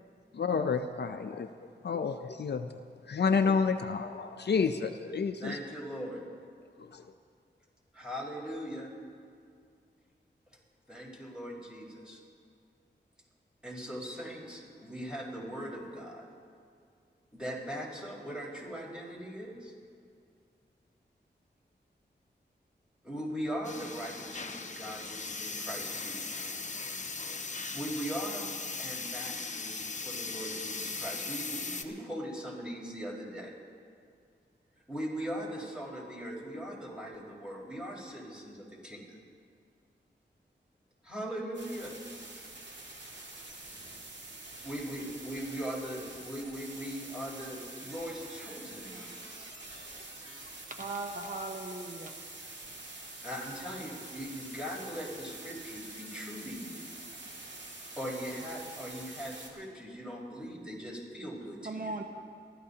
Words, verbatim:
Glorify you. Oh, you one and only God. Jesus, Jesus. Thank you, Lord. Hallelujah. Thank you, Lord Jesus. And so, saints, we have the Word of God that backs up what our true identity is. We are the righteousness of God which is in Christ Jesus. We, we are ambassadors for the Lord Jesus Christ. We, we quoted some of these the other day. We, we are the salt of the earth. We are the light of the world. We are citizens of the kingdom. Hallelujah. We, we, we, we are the we, we, we are the Lord's chosen ones. Hallelujah. I'm telling you, you, you've got to let the scriptures be true to you. Or you have or you have scriptures you don't believe, they just feel good to Come you. On.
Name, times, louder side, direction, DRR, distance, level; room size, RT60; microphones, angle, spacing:
voice 1, 0.3-1.5 1.8-2.7 3.1-5.6 6.8-7.1, left 5 dB, 65° left, 8 dB, 0.6 m, -29 dB
voice 2, 5.4-6.2 7.9-8.9 10.9-12.2 13.6-16.3 17.3-19.7 23.0-26.4 27.5-28.4 28.8-33.5 34.9-39.2 41.0-41.9 44.6-49.5 53.2-56.8 58.0-61.9, equal, 5° right, -4 dB, 4.9 m, -40 dB
sound 1, 23.6-31.8, left 4 dB, 40° left, 0.9 m, -38 dB
sound 2, 41.5-59.5, right 2 dB, 75° right, 2.3 m, -46 dB
voice 3, 50.8-52.1 61.6-62.0, right 2 dB, 45° right, 3 dB, 0.9 m, -38 dB
30.0 x 13.0 x 2.9 m, 2.3 s
wide cardioid pair, 75°, 19 cm